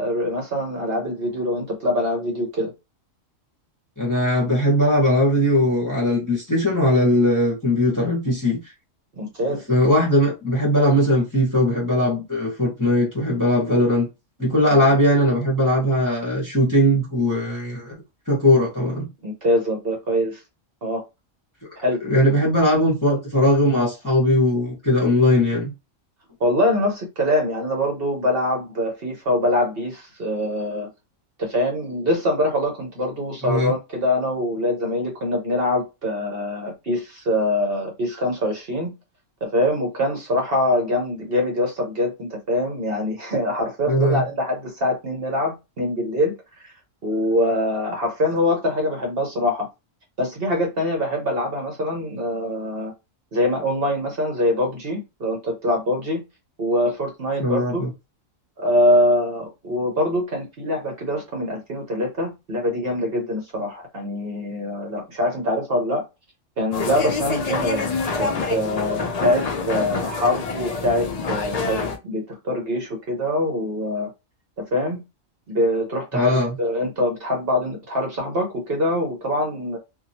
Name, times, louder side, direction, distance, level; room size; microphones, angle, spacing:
voice 1, 0.0-2.7 9.2-9.6 14.7-14.9 19.2-20.4 20.8-21.0 21.8-22.0 26.4-30.9 31.4-38.9 39.5-46.3 46.6-46.7 47.0-49.7 50.2-52.9 53.3-56.2 56.6-57.8 58.6-66.0 66.6-74.1 74.7-75.0 75.5-79.8, left 1 dB, 50° right, 0.9 m, -24 dB
voice 2, 4.0-8.6 9.7-14.1 14.4-17.9 18.3-19.1 22.0-25.7 33.4-33.7 43.9-44.2 57.4-57.9 76.1-76.5, left 1 dB, 15° left, 1.0 m, -19 dB
sound 1, 66.7-72.0, left 4 dB, 80° left, 0.3 m, -26 dB
2.8 x 2.3 x 2.7 m
omnidirectional pair, 1.3 m